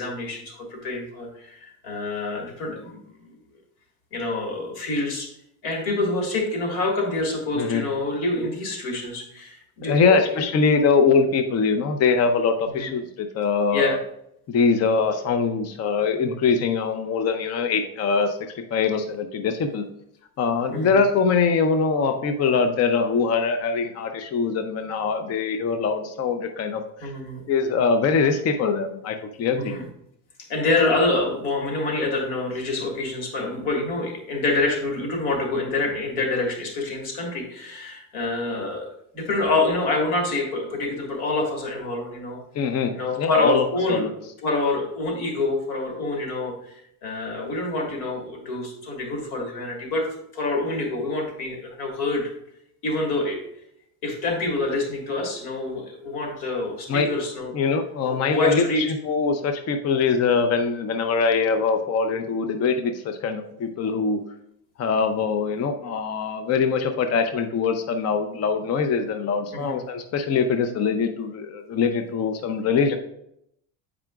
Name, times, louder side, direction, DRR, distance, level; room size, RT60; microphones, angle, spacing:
voice 1, 0.0-3.4 4.1-5.3 5.6-10.4 12.8-12.9 13.7-14.0 20.7-21.0 27.0-27.4 29.6-29.8 30.5-38.9 39.1-42.4 42.9-44.1 44.4-46.7 47.0-50.1 50.3-52.2 52.8-53.5 54.0-57.5 58.0-58.8 69.5-69.8, left 2 dB, 90° left, 0 dB, 1.9 m, -26 dB
voice 2, 9.8-14.0 14.5-19.8 20.4-27.1 27.5-29.7 42.5-44.1 56.9-57.1 57.5-64.2 64.8-73.0, left 5 dB, 40° left, 7 dB, 0.6 m, -23 dB
8.7 x 4.9 x 2.4 m, 0.76 s
cardioid pair, 115°, 38 cm